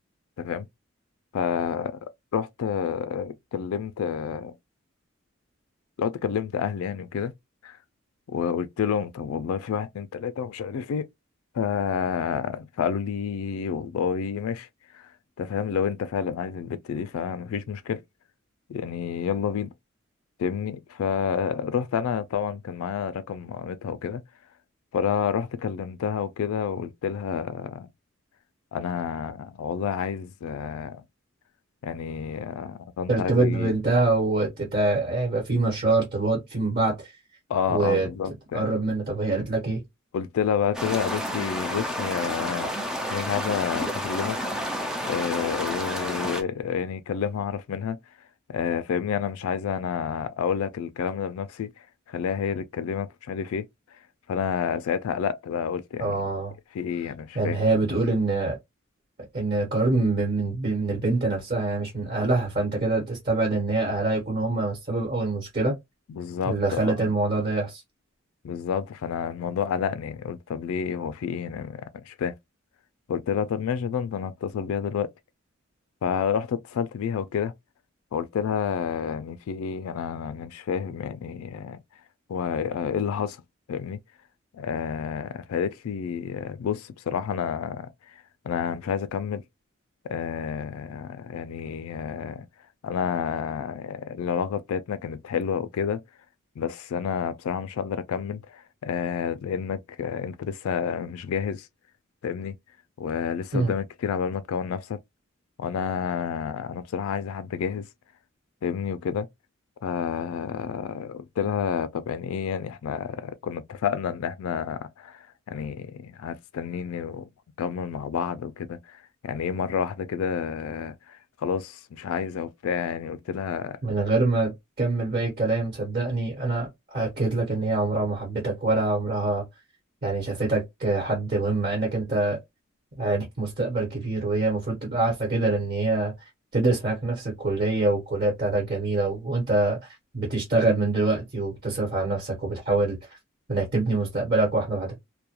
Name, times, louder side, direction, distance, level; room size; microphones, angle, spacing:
voice 1, 1.3-4.6 6.0-7.3 7.6-7.8 8.3-11.1 11.5-14.7 14.9-15.1 15.4-18.0 18.7-19.7 20.4-24.2 24.9-27.9 28.7-31.0 31.8-33.7 37.5-38.7 40.1-42.7 43.1-44.4 45.0-48.0 48.5-51.7 52.1-53.7 54.3-56.2 56.7-57.6 66.1-67.1 68.4-72.3 73.1-75.1 76.0-77.5 78.1-81.8 82.3-83.4 83.7-84.0 84.5-89.4 90.0-92.5 92.8-96.0 96.6-101.7 102.2-102.5 103.0-105.0 105.6-107.9 108.6-109.3 109.8-117.3 117.6-123.8, left 7 dB, 85° left, 0.3 m, -29 dB
voice 2, 33.1-37.1 37.7-38.1 38.5-39.8 56.0-56.5 57.3-58.6 59.3-65.7 66.5-67.8 103.5-103.7 123.8-124.5 124.8-129.4 130.0-132.4 133.0-136.1 136.5-139.8 140.1-143.0 143.5-144.9, right 2 dB, 40° right, 1.0 m, -25 dB
sound 1, 40.7-46.4, equal, 5° right, 0.3 m, -30 dB
2.3 x 2.1 x 2.8 m
head